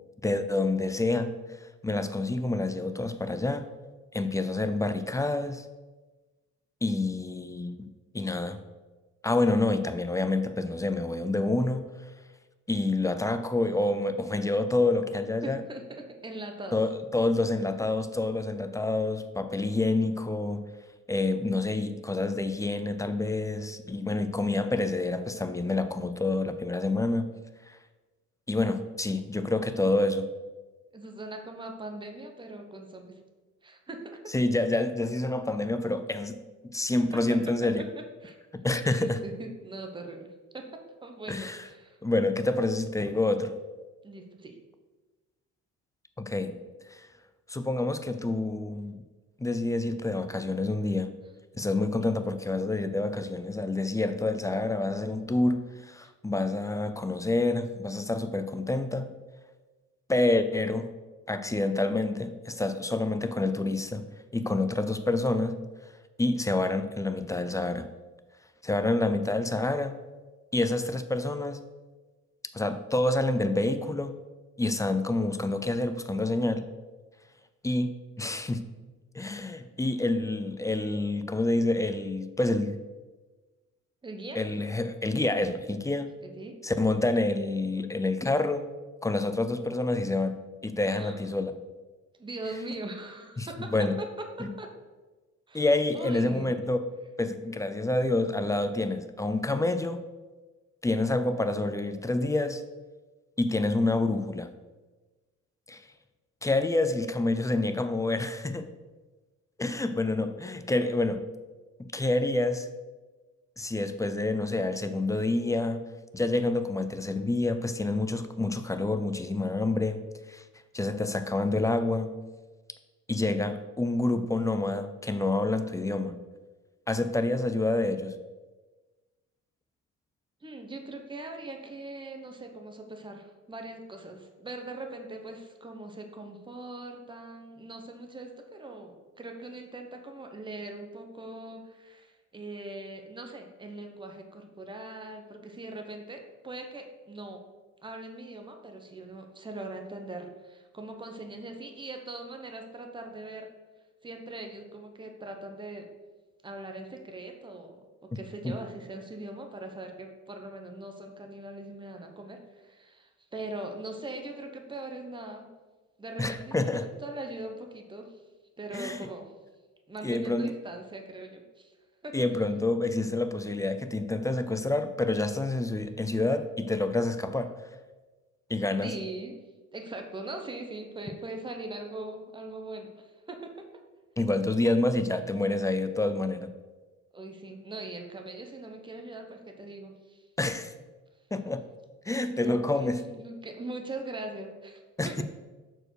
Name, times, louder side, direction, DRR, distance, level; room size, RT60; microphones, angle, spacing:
voice 1, 0.2-1.3 1.8-3.7 4.1-5.6 6.8-7.9 8.1-8.6 9.2-11.9 12.7-15.6 16.7-20.7 21.1-27.3 27.7-27.8 28.5-30.3 34.3-36.4 36.6-37.8 38.6-39.2 41.3-41.7 42.0-43.5 46.2-46.5 46.9-47.1 47.5-49.0 49.4-51.1 51.5-59.1 60.1-60.9 61.3-64.1 64.3-65.6 66.2-67.9 68.6-69.9 70.5-71.6 72.5-74.1 74.6-76.7 77.6-78.6 79.1-82.8 84.4-86.1 86.6-88.7 89.0-91.5 93.4-94.0 94.4-94.5 95.5-96.8 97.2-100.0 100.8-102.6 103.4-104.5 105.7-105.8 106.4-108.7 109.6-111.2 111.8-112.7 113.6-115.8 116.1-120.0 120.3-120.4 120.7-122.2 123.1-126.2 126.9-128.1 158.4-158.6 166.2-166.9 168.7-169.0 170.0-170.5 172.1-177.5 178.5-178.9 184.2-186.5 190.4-190.7 191.3-191.6 192.1-193.0 195.0-195.2, left 2 dB, 10° left, 10 dB, 0.4 m, -28 dB
voice 2, 15.4-16.8 30.9-33.2 33.6-34.3 37.1-37.2 37.8-38.4 38.7-42.0 44.0-44.6 84.0-84.4 86.2-86.6 91.0-91.2 92.2-94.7 95.5-95.7 95.9-96.6 130.4-147.4 147.8-153.5 154.0-155.9 156.4-165.5 166.0-166.7 167.0-168.1 168.6-169.3 169.9-171.7 172.0-172.2 178.8-179.4 179.7-183.7 187.1-190.2 192.4-195.2, right 2 dB, 15° right, 4 dB, 0.9 m, -41 dB
6.5 x 4.5 x 4.5 m, 1.3 s
cardioid pair, 90°, 30 cm